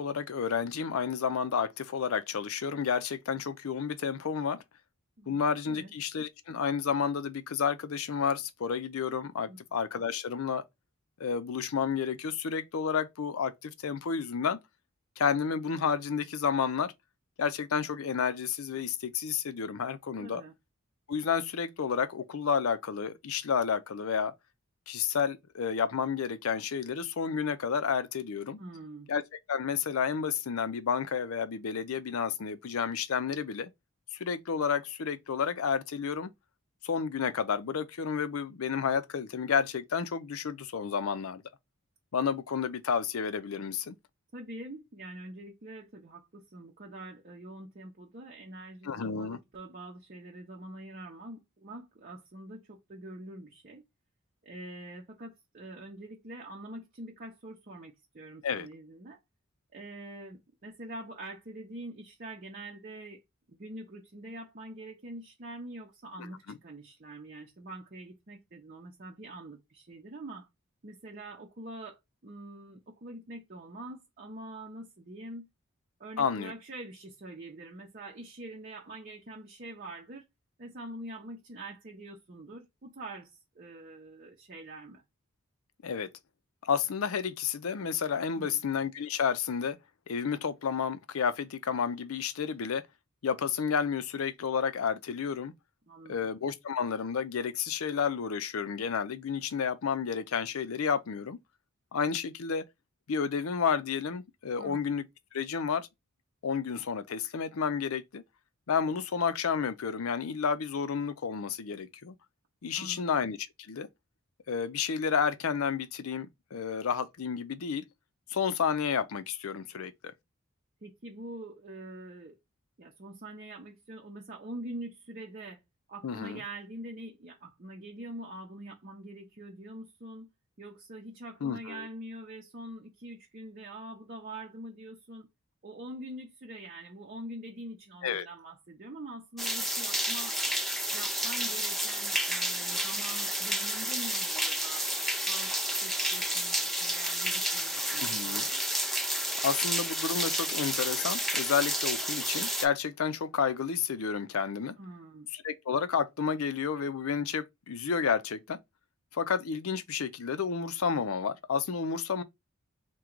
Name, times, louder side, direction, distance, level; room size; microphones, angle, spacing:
voice 1, 0.0-4.6 5.3-10.6 11.2-14.6 15.2-16.9 17.4-20.4 21.1-24.3 24.9-28.6 29.1-29.2 29.5-33.7 34.2-36.3 36.8-41.4 42.1-44.0 48.8-49.4 58.4-58.7 66.5-66.6 76.2-76.5 85.8-86.1 86.6-89.8 90.1-92.8 93.2-95.5 96.1-101.4 101.9-102.6 103.1-105.1 105.3-105.9 106.4-108.2 108.7-112.1 112.6-113.4 113.7-113.9 114.5-117.8 118.3-119.9 126.0-126.4 131.4-131.9 138.0-138.3 148.0-148.5 149.4-154.7 155.4-158.6 159.1-162.2, left 6 dB, 85° left, 0.5 m, -31 dB
voice 2, 20.2-20.5 28.6-29.1 44.3-53.8 54.4-59.2 59.7-63.2 63.6-70.5 70.8-75.5 76.0-80.3 80.6-85.0 88.4-88.6 95.9-96.2 104.6-104.8 112.7-113.1 120.8-122.4 122.8-125.6 125.9-130.3 130.6-135.3 135.6-140.4 140.9-144.9 145.2-145.6 145.8-148.6 154.8-155.3, right 1 dB, 40° right, 0.7 m, -44 dB
sound 1, 139.4-152.7, equal, ahead, 0.4 m, -31 dB
3.7 x 2.2 x 4.4 m
head